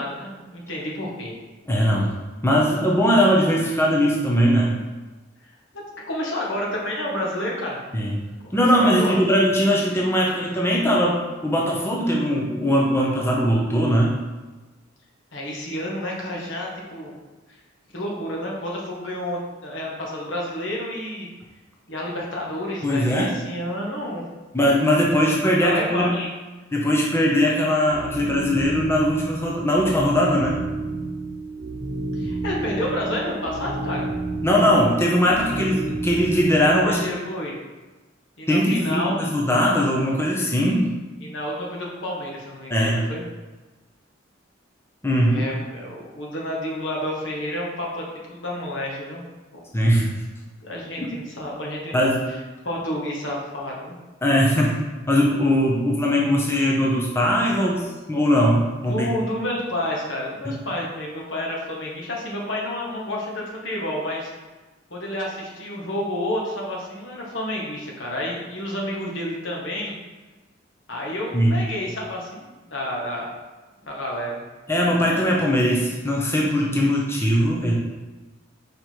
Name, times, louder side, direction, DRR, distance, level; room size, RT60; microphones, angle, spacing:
voice 1, 0.0-1.3 5.4-7.8 8.5-9.2 15.3-17.2 17.5-17.6 17.9-21.3 21.9-24.3 25.6-26.3 32.1-34.1 36.8-37.6 38.4-39.2 41.2-43.2 45.1-49.2 49.5-49.6 50.6-52.1 52.6-54.0 58.9-64.3 64.9-69.9 70.9-73.3 73.9-74.4, left 1 dB, 70° left, -3 dB, 1.6 m, -30 dB
voice 2, 1.7-2.1 2.4-4.8 7.9-8.2 8.5-14.1 22.8-23.3 24.5-26.1 26.7-30.6 34.4-37.0 38.5-40.9 42.7-43.0 45.0-45.4 49.7-50.1 51.0-51.1 51.9-52.2 54.2-54.8 55.1-59.1 60.4-60.6 71.3-71.6 74.7-77.7, equal, 15° left, -3 dB, 0.8 m, -20 dB
sound 1, 27.9-37.1, right 2 dB, 80° right, 0.8 m, -30 dB
5.1 x 4.7 x 4.6 m, 1.2 s
head